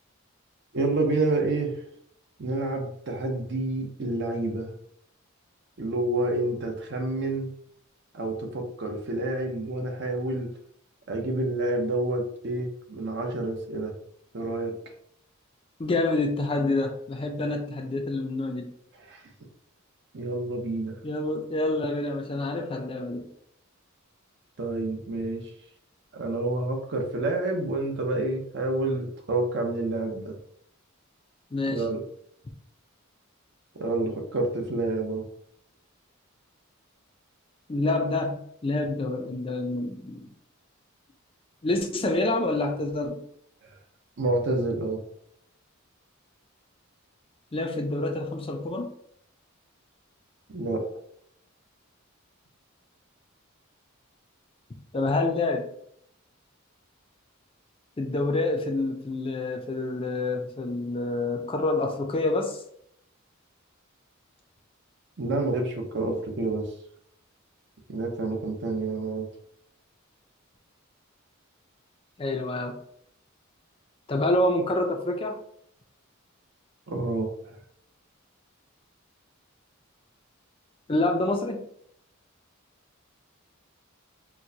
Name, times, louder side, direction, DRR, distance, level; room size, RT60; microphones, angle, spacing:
voice 1, 0.7-1.8 2.4-4.7 5.8-7.5 8.1-10.5 11.1-13.9 14.3-14.7 19.1-19.2 20.1-21.0 24.6-25.4 26.1-30.3 31.7-32.0 33.8-35.3 44.2-45.0 50.5-50.8 65.2-66.7 67.9-69.3 76.9-77.6, right 2 dB, 55° right, 3 dB, 0.7 m, -28 dB
voice 2, 15.8-18.6 21.0-23.3 31.5-31.8 37.7-40.3 41.6-43.2 47.5-48.9 54.9-55.7 58.0-62.6 72.2-72.7 74.1-75.4 80.9-81.6, left 2 dB, 25° left, 3 dB, 0.4 m, -27 dB
4.4 x 2.2 x 2.7 m, 0.68 s
head